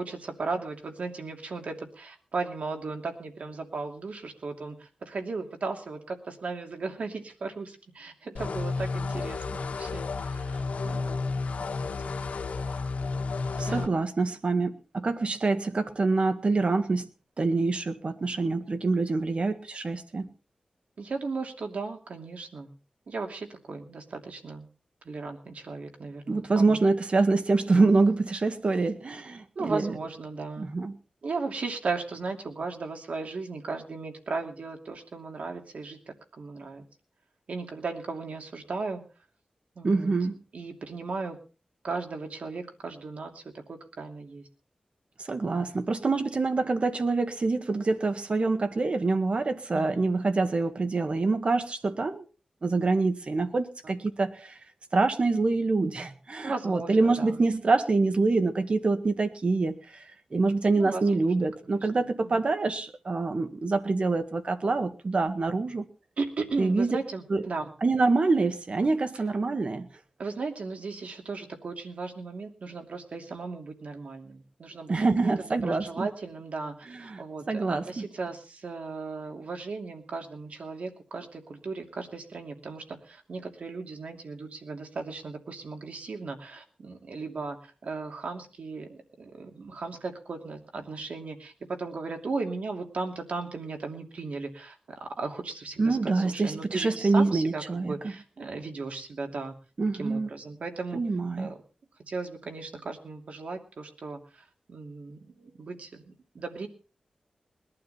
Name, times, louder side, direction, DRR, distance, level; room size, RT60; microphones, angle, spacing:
voice 1, 0.0-11.2 11.6-12.1 12.6-12.8 13.6-14.0 21.0-22.7 23.1-24.7 25.0-26.8 29.5-30.7 31.2-36.0 36.3-36.8 37.5-39.0 39.8-40.1 40.5-41.4 41.8-44.5 45.5-45.7 49.7-50.4 53.8-53.9 56.4-57.4 60.7-61.3 61.6-61.9 62.2-62.4 66.2-67.7 70.2-75.1 75.4-99.5 99.9-101.0 101.4-101.6 102.1-106.7, right 4 dB, 75° right, 4 dB, 2.8 m, -36 dB
sound 1, 8.4-13.9, left 4 dB, 90° left, 1.7 m, -31 dB
voice 2, 13.6-17.0 17.4-20.3 26.3-29.9 30.6-30.9 39.8-40.4 45.2-52.2 52.6-54.6 54.9-60.0 60.3-65.9 66.6-67.0 67.3-67.4 67.8-69.9 74.9-76.1 76.9-77.2 77.5-78.0 95.8-97.9 99.8-100.3 100.9-101.5, right 3 dB, 50° right, 8 dB, 1.8 m, -26 dB
21.0 x 11.5 x 4.2 m, 0.35 s
wide cardioid pair, 75°, 2 cm